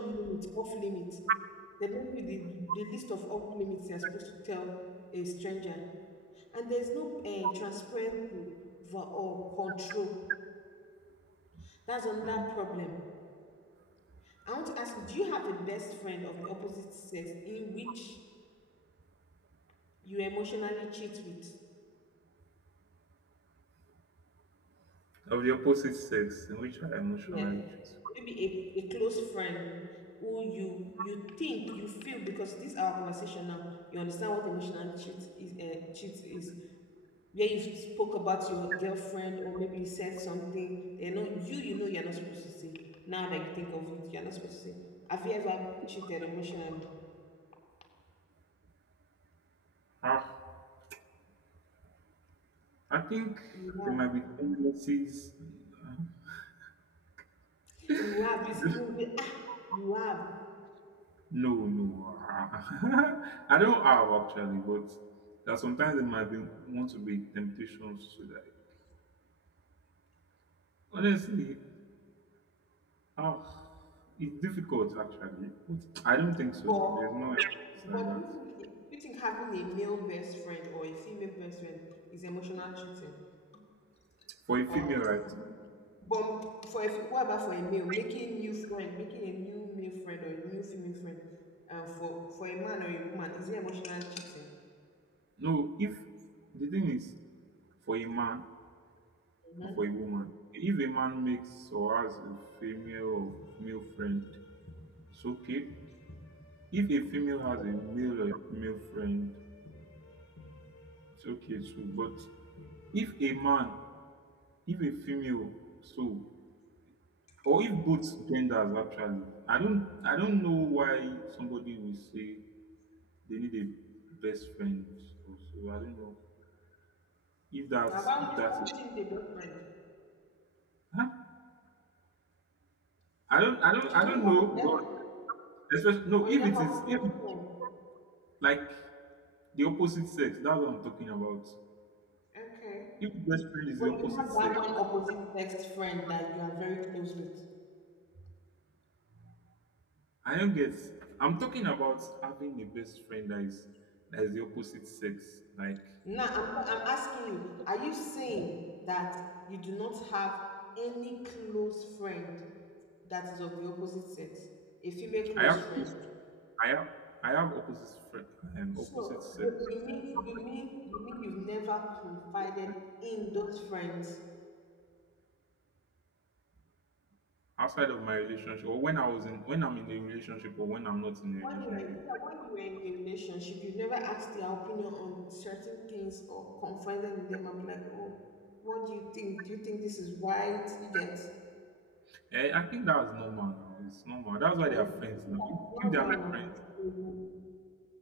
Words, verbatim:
limits, off limits. They don't give the, the list of off limits they're supposed to tell a stranger. And there's no uh, transparency or control. That's another problem. I want to ask you, do you have a best friend of the opposite sex in which you emotionally cheat with? Of the opposite sex, in which I Yes. emotionally choose. Maybe a, a close friend who you you think you feel, because this is our conversation now. You understand what emotional cheat is uh, cheat is, where you spoke about your girlfriend, or maybe you said something, you know, you you know you're not supposed to say. Now that you think of it, you're not supposed to say. Have you ever cheated emotionally? Ah, I think You there have. might be tendencies. uh, You have. You see, you will- ah, you have. No, no. I don't have actually, but that sometimes there might be want to be temptations to like. Honestly, ah, it's difficult actually. But I don't think so. There's But no evidence like but do that. you think, do you think having a male best friend or a female best friend is emotional cheating? For a female, Or right? but for a, what about for a male, making new friend, making a new male friend or a new female friend, uh, for for a man or a woman, is it emotional cheating? No, if the thing is for a man or for a woman, if a man makes or has a female or male friend, it's okay. If a female has a male or a female friend, it's okay too. But if a man, if a female, so or if both genders actually, I don't I don't know why somebody will say they need a best friend. So, I don't know if that's if About you, that's it. who is the best friend? Huh? I don't I don't I Do you don't know, have a best? but especially no, But you if don't it is have a if best friend. like the opposite sex, that's what I'm talking about. Okay. If best friend is the But you opposite have that sex, one opposite sex friend that you are very close with. I don't get. I'm talking about having a best friend that is that is the opposite sex. Like Now, I'm, I'm asking you, are you saying that you do not have any close friend that is of the opposite sex? A female I close have friend? I have I have opposite friend um, opposite So, sex. you, you mean you mean you mean you've never confided in those friends? Outside of my relationship, or when I was in when I'm in a relationship, or when I'm not in a When you were, relationship. yeah, when you were in a relationship, you never asked their opinion on certain things or confided in them and be like, oh, what do you think? Do you think this is right? You get. Eh, I think that's normal now. It's normal. That's why they are So friends now. If, if they that's are not my friends, normal.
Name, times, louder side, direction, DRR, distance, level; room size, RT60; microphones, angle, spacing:
voice 1, 0.0-1.2 1.8-4.2 4.5-4.7 5.1-5.8 6.5-8.5 8.8-10.1 11.6-12.9 14.5-18.2 20.0-21.5 27.2-27.5 28.1-29.8 30.2-33.6 33.9-36.5 37.3-42.8 43.1-44.7 45.1-46.9 53.5-54.0 57.8-59.4 59.7-60.2 76.6-77.0 77.8-81.8 82.1-83.1 83.5-83.6 84.7-84.8 85.2-85.4 86.0-91.2 91.7-94.5 99.4-99.8 107.6-107.7 127.9-129.6 133.9-135.0 136.2-137.4 142.3-142.9 143.7-147.3 156.0-158.6 158.9-159.2 159.5-160.4 160.8-162.3 163.0-164.5 164.8-165.9 168.8-174.2 181.3-188.1 188.6-191.1 194.6-195.0 195.4-196.3 196.8-197.1, left 1 dB, 35° left, 3 dB, 2.7 m, -37 dB
voice 2, 25.3-27.6 31.0-31.1 50.0-50.3 50.9-51.0 52.9-53.5 53.9-56.7 57.9-58.3 58.6-58.8 59.5-59.6 61.3-64.9 65.5-68.5 70.9-71.6 73.2-73.6 74.2-77.5 77.9-78.2 84.5-85.2 87.9-88.0 95.4-96.0 96.5-97.1 97.9-98.5 99.6-104.3 105.2-105.7 106.7-109.4 111.2-112.1 112.9-113.8 114.7-115.5 116.0-116.3 117.4-122.4 123.3-123.8 124.2-124.9 125.2-126.2 127.5-128.0 128.4-128.7 130.9-131.2 133.3-134.8 135.7-137.1 137.6-137.7 138.4-138.6 139.5-141.4 143.0-144.6 150.2-150.8 151.2-153.6 154.1-155.2 155.5-155.9 158.4-158.5 165.4-165.9 166.6-166.9 167.2-169.0 169.4-169.5 169.9-170.0 172.6-172.7 177.6-182.0 192.3-196.4, right 4 dB, 55° right, 14 dB, 0.7 m, -32 dB
sound 1, 102.3-113.6, left 1 dB, 90° left, 3.1 m, -53 dB
22.0 x 17.5 x 8.1 m, 2.3 s
head